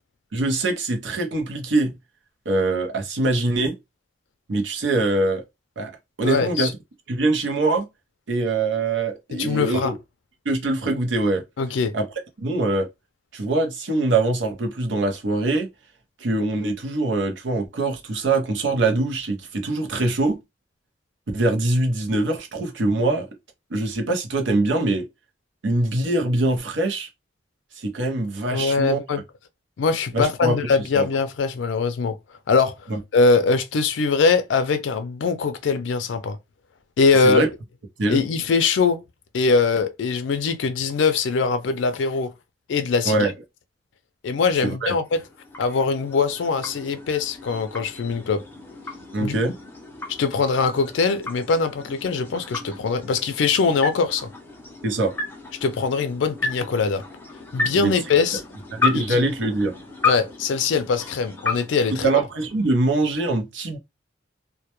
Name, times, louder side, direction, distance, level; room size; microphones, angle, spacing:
voice 1, 0.3-1.9 2.5-3.7 4.5-5.4 5.8-5.9 6.2-6.7 7.1-7.9 8.3-9.9 10.5-11.4 11.9-12.0 12.4-12.9 13.3-15.7 16.2-20.4 21.3-23.3 23.7-25.1 25.6-27.1 27.8-29.0 30.1-30.6 31.0-31.1 32.9-33.0 37.2-37.5 38.0-38.2 43.1-43.3 44.6-44.9 49.1-49.5 54.8-55.1 57.7-57.9 58.7-59.8 62.0-63.8, right 2 dB, 80° right, 0.6 m, -23 dB
voice 2, 6.2-6.7 9.4-9.9 11.6-11.9 28.5-29.2 29.8-32.2 32.5-32.7 33.1-36.4 37.0-37.4 38.1-39.0 39.3-42.3 42.7-43.2 44.2-45.2 45.6-48.4 49.2-49.4 50.2-54.3 55.6-57.0 57.5-58.4 58.9-59.2 60.0-62.1, left 4 dB, 90° left, 0.4 m, -22 dB
sound 1, 45.0-62.7, left 4 dB, 10° left, 0.5 m, -33 dB
2.1 x 2.1 x 2.9 m
head